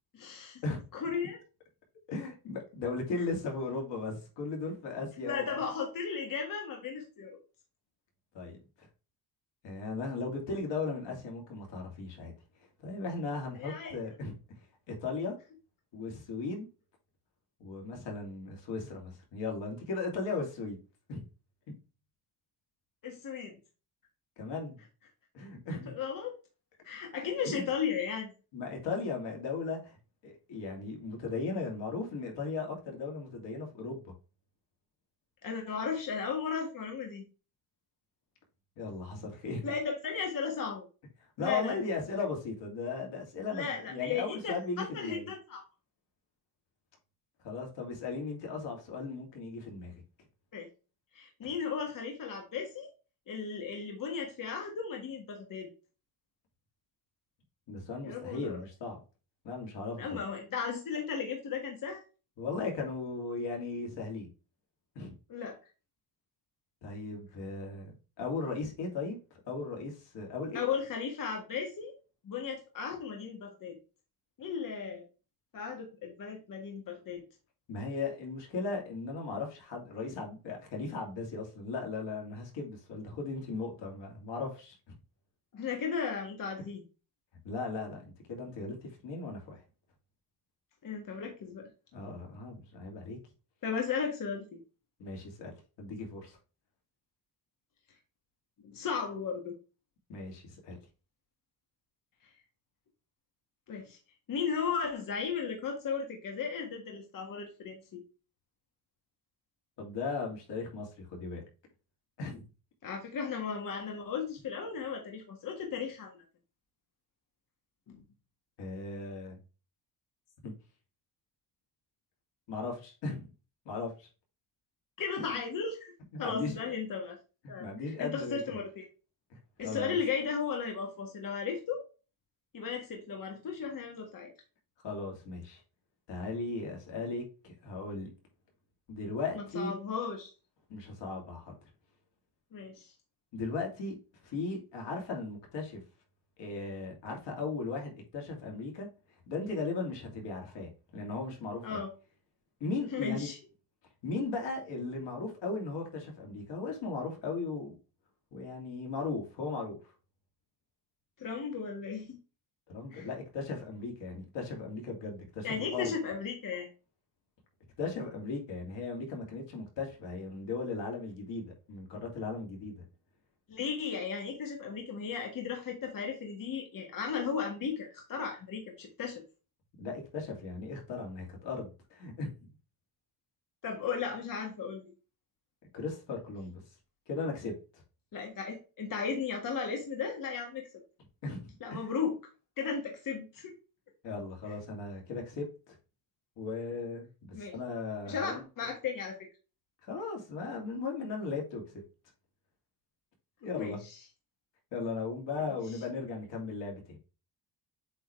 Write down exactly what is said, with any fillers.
كوريا. ب- دولتين لسه في اوروبا، بس كل دول في اسيا لا، طب و... هحط لي الإجابة ما بين اختيارات. طيب. يعني انا لو جبت لك دولة من اسيا ممكن ما تعرفيش عادي. طيب احنا هنحط يعني ايطاليا والسويد ومثلا سويسرا مثلا. يلا انت كده ايطاليا والسويد. السويد. كمان. غلط. أكيد مش إيطاليا يعني. ما ايطاليا ما دولة يعني متدينة، المعروف ان ايطاليا اكتر دولة متدينة في اوروبا. أنا ما أعرفش، أنا أول مرة أعرف المعلومة دي. يلا حصل خير. لا، أنت بتسألني أسئلة صعبة. لا لا والله لا دي اسئلة بسيطة، ده ده اسئلة انا لا ب... لا، يعني يعني اول أنت سؤال بيجي في بتحضر دماغي. هنتات صعبة. خلاص طب اسأليني انت اصعب سؤال ممكن يجي في دماغك. ماشي. مين هو الخليفة العباسي ال- اللي بنيت في عهده مدينة بغداد؟ ده سؤال يا رب ما مستحيل مش تعرف. صعب. لا مش هعرفه أما طبعا. هو أنت حسيت اللي أنت اللي جبته ده كان سهل؟ والله كانوا يعني سهلين. لا. طيب آه، اول رئيس ايه؟ طيب اول رئيس آه، اول ايه؟ أول خليفة عباسي بنيت في عهده مدينة بغداد. مين اللي في عهده اتبنت مدينة بغداد؟ ما هي المشكلة ان انا ما اعرفش حد رئيس عب... خليفة عباسي اصلا. لا لا لا انا هسكيب السؤال ده، خدي انت النقطة، ما ما اعرفش. احنا كده متعادلين. لا لا لا انت كده انت غلطتي في اتنين وانا في واحد. إيه، انت مركز بقى. اه اه مش عيب عليكي. طب أسألك سؤال تاني. ماشي اسألي اديكي فرصة. صعب برضه. ماشي اسألي. ماشي. مين هو الزعيم اللي قاد ثورة الجزائر ضد الاستعمار الفرنسي؟ طب ده مش تاريخ مصري خدي بالك. على فكرة احنا ما, ما انا ما قلتش في الأول ان هو تاريخ مصر، قلت تاريخ عامة. آه... ما اعرفش. ما اعرفش. كده تعادل. ما خلاص عنديش اسألني انت بقى. ما عنديش انت ادنى خسرت فكرة. مرتين. السؤال اللي خلاص. جاي ده هو اللي هيبقى فاصل، لو عرفته يبقى انا كسبت، لو ما عرفتوش يبقى احنا هنفضل تعادل. خلاص ماشي. تعالي اسألك هقولك ما دلوقتي. تصعبهاش. مش هصعبها حاضر. ماشي. دلوقتي في عارفة المكتشف آه... عارفة اول واحد اكتشف امريكا؟ ده انت غالبا مش هتبقي عارفاه لان هو مش معروف قوي. اه. مين يعني؟ ماشي. مين بقى اللي معروف قوي ان هو اكتشف امريكا؟ هو اسمه معروف قوي و... ويعني معروف، هو معروف. ترامب ولا ايه؟ ترامب؟ لا اكتشف امريكا، يعني اكتشف امريكا بجد، اكتشف يعني ايه الارض. اكتشف امريكا يعني؟ اكتشف امريكا يعني هي امريكا ما كانتش مكتشفة، هي من دول العالم الجديدة، من قارات العالم الجديدة. ليه يعني يعني ايه اكتشف امريكا؟ ما هي اكيد راح حته فعرف ان دي يعني عمل هو امريكا، اخترع امريكا مش اكتشف. لا اكتشف يعني ايه اخترع؟ ما هي كانت ارض. طب قول، لا مش عارفه، قول لي. كريستوفر كولومبوس. كده انا كسبت. لا، انت عايز انت عايزني اطلع الاسم ده؟ لا يا عم اكسب. لا مبروك كده انت كسبت. يلا خلاص انا كده كسبت و بس انا ماشي. مش هلعب هقوم. معاك تاني على فكره. خلاص ما المهم ان انا لعبت وكسبت. يلا. ماشي. يلا انا هقوم بقى ونبقى ماشي. نرجع نكمل لعب تاني.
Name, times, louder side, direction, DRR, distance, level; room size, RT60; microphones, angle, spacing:
voice 1, 0.1-0.6 0.9-1.4 3.2-3.3 5.2-7.4 13.5-13.9 23.0-23.6 25.9-26.3 26.8-28.3 35.4-37.2 39.6-40.8 41.4-41.8 43.5-45.6 50.5-50.7 51.1-52.9 53.3-55.7 58.0-58.6 60.0-62.0 65.3-65.6 70.5-71.9 72.2-73.8 74.4-75.0 75.5-77.2 85.5-86.8 90.8-91.7 93.6-94.6 98.6-99.5 103.7-104.0 104.3-108.0 112.8-116.2 117.9-118.0 125.0-125.9 126.2-127.2 127.5-128.8 129.6-131.8 132.5-134.3 139.3-140.3 142.5-142.9 151.6-151.9 152.9-153.4 161.2-162.2 162.9-163.1 165.4-166.7 173.5-179.2 183.6-184.8 188.1-190.7 191.6-192.2 192.6-193.5 197.3-197.5 198.1-199.1 203.5-204.0, left 6 dB, 50° left, 2 dB, 1.7 m, -35 dB
voice 2, 2.1-5.6 8.3-8.9 9.6-12.3 12.8-14.3 14.9-15.4 15.9-16.7 17.6-20.8 21.1-21.2 24.4-24.8 25.3-26.0 27.2-27.7 28.5-30.0 30.2-34.1 38.8-39.7 41.4-45.3 47.4-49.9 57.7-59.0 59.4-60.2 62.4-64.3 64.9-65.2 66.8-69.2 69.5-70.6 77.7-84.8 87.4-89.6 91.9-93.2 95.0-96.4 100.1-100.8 109.8-111.4 112.2-112.4 118.6-119.4 120.4-120.5 122.5-123.3 123.6-124.1 125.2-125.4 126.2-126.7 127.4-128.4 129.6-130.0 134.8-135.6 136.1-138.1 138.9-139.7 140.7-141.7 143.3-144.0 144.2-145.8 146.4-148.9 149.3-151.8 152.6-153.3 154.0-157.7 158.3-159.8 162.7-165.9 167.8-172.7 179.8-182.5 185.7-186.6 187.1-187.5 191.2-191.4 191.7-191.9 194.0-195.7 196.4-198.4 199.8-201.8 203.4-203.8 204.7-207.0, left 4 dB, 85° left, 1 dB, 2.8 m, -37 dB
8.0 x 4.2 x 3.2 m, 0.32 s
cardioid pair, 145°, 41 cm